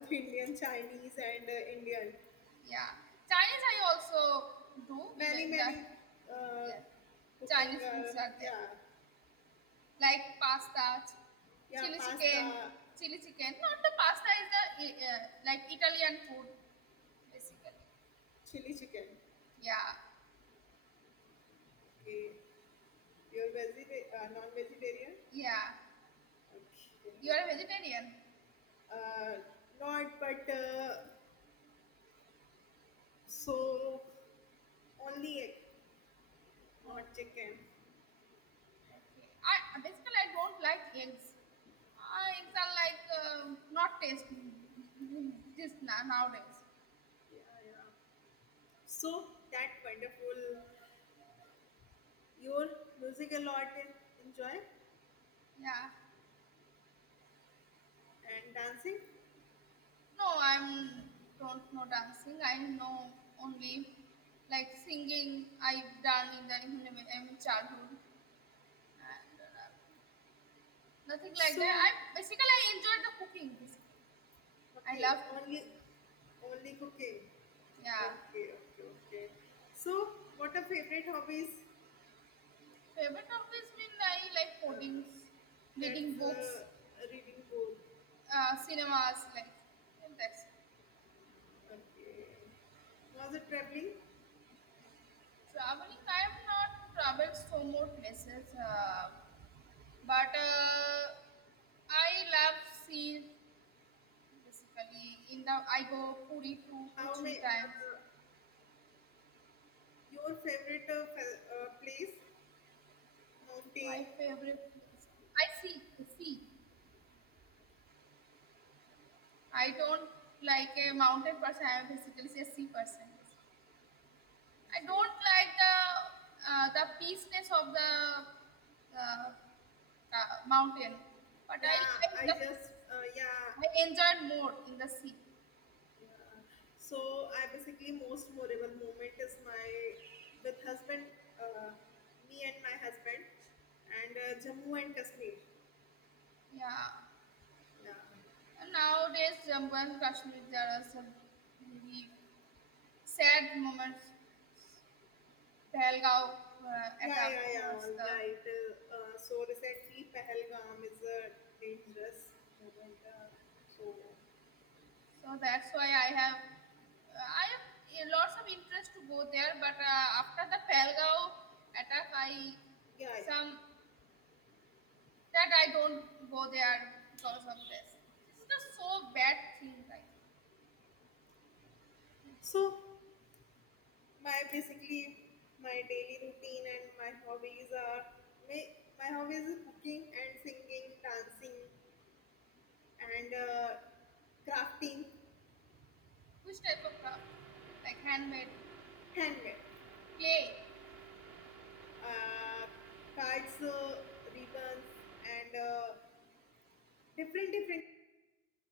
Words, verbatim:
Indian, Chinese, and uh, Indian. Yeah. Chinese I also do. We Many, like many that. uh, Yeah. cooking. Chinese foods Uh, are there. Yeah, Like pasta, ch- yeah, chili chicken, pasta. chili chicken. Not the pasta is the uh, like Italian food basically. Chili chicken. Yeah. Okay. You're vegeta- uh, non-vegetarian? Yeah. Okay. You are a vegetarian. Uh, Not, but uh, so only egg, not chicken. Okay. I basically I don't like eggs. Uh, eggs are like um not tasty this na- nowadays. Yeah, yeah. So that wonderful. Your music a lot en- enjoy Yeah. and dancing. No, I'm don't know dancing. I know only like singing. I've done in the in, in childhood and uh, nothing like that. So I basically I enjoy the cooking. Basically, I okay, love cooking. only only cooking. Yeah. Okay, okay, okay. So what are favorite hobbies? Favorite hobbies mean I like Uh, codings, reading that's books, uh, reading book. uh, cinemas, like and that's Okay. Was it traveling? traveling. I have not traveled so more places, uh, but uh, I love see basically in the I go Puri two to How three may times. uh, your favorite uh, fe- uh, place? My Mountain. favorite place. I see, I see. I don't like a mountain person. I am basically a sea person. I don't like the uh, the peaceness of the uh, uh, mountain, but I Yeah, like I the just uh, yeah, I enjoyed more in the sea. yeah. So I basically most memorable moment is my with husband, uh, me and my husband, and uh, Jammu and Kashmir. Yeah. Yeah, And nowadays, Jammu and Kashmir, there are some very sad moments. Pahalgaon uh, yeah, attack yeah, was yeah. the Right. Uh, uh, so recently, Pahalgam is a dangerous moment. Uh, so so that's why I have uh, I have uh, lots of interest to go there. But uh, after the Pahalgaon attack, I yeah, some that I don't go there because of this. This is the so bad thing, right? so my basically my daily routine and my hobbies are my, my hobbies is cooking and singing, dancing, and uh, crafting, Which type of craft? Like handmade, handmade, clay. uh, cards, uh, ribbons, and uh, different different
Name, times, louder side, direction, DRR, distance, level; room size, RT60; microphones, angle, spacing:
voice 1, 0.0-2.2 5.2-5.8 6.3-6.8 7.4-8.7 11.7-12.7 18.5-19.1 22.1-22.3 23.3-25.2 26.8-26.9 28.9-29.4 29.8-31.0 33.3-34.0 35.0-35.5 36.9-37.6 47.5-47.9 49.0-49.3 49.5-50.6 52.4-53.9 54.4-54.6 58.2-59.1 71.4-71.9 74.9-75.7 76.4-77.2 78.0-79.3 79.9-81.5 84.6-85.0 85.8-86.7 87.0-87.8 91.7-92.3 93.1-93.9 107.0-108.0 110.1-112.1 113.5-114.1 124.9-125.1 131.6-132.6 132.9-133.6 136.3-136.4 136.9-140.0 140.4-141.1 141.4-141.7 142.3-143.2 143.9-145.3 147.8-148.1 157.0-161.3 161.6-162.2 162.6-163.3 163.8-164.0 173.0-173.3 182.4-182.8 184.2-185.2 185.6-188.0 188.4-188.7 189.0-191.7 193.0-193.8 194.5-195.0 199.1-199.6 202.0-202.7 203.2-204.0 204.3-204.8 205.2-206.0 207.2-207.8, left 7 dB, 25° left, 8 dB, 0.5 m, -41 dB
voice 2, 3.3-4.4 4.8-5.7 6.7-6.8 7.5-8.5 10.0-11.0 11.8-12.5 13.0-16.5 19.6-20.0 25.3-25.7 27.2-28.1 36.9-37.0 39.4-41.2 42.0-44.6 45.0-45.3 45.6-46.4 55.6-55.9 60.2-61.1 61.4-63.1 63.4-63.8 64.5-67.9 69.0-69.2 69.5-69.7 71.1-73.6 74.9-75.2 77.8-78.1 83.0-85.0 85.8-86.3 88.3-89.4 90.2-90.3 95.5-99.1 100.0-101.1 101.9-102.6 102.9-103.2 104.8-107.7 113.8-114.6 115.3-115.8 116.2-116.4 119.5-120.1 120.4-122.8 124.7-126.1 126.4-128.2 128.9-129.3 130.1-131.0 131.5-132.4 133.6-135.1 140.0-140.2 146.5-147.0 148.6-151.1 151.7-152.1 153.2-153.9 155.7-156.3 156.6-157.3 157.6-158.2 165.2-166.4 167.1-167.6 167.9-171.3 171.7-172.5 173.3-173.5 175.3-176.9 177.2-177.8 178.5-180.0 196.5-197.2 197.8-198.5 200.2-200.5, right 6 dB, 30° right, 10 dB, 0.9 m, -35 dB
sound 1, 196.7-205.3, right 5 dB, 55° right, 2.5 m, -54 dB
12.0 x 11.0 x 8.9 m, 1.1 s
figure-of-eight pair, 75°, 32 cm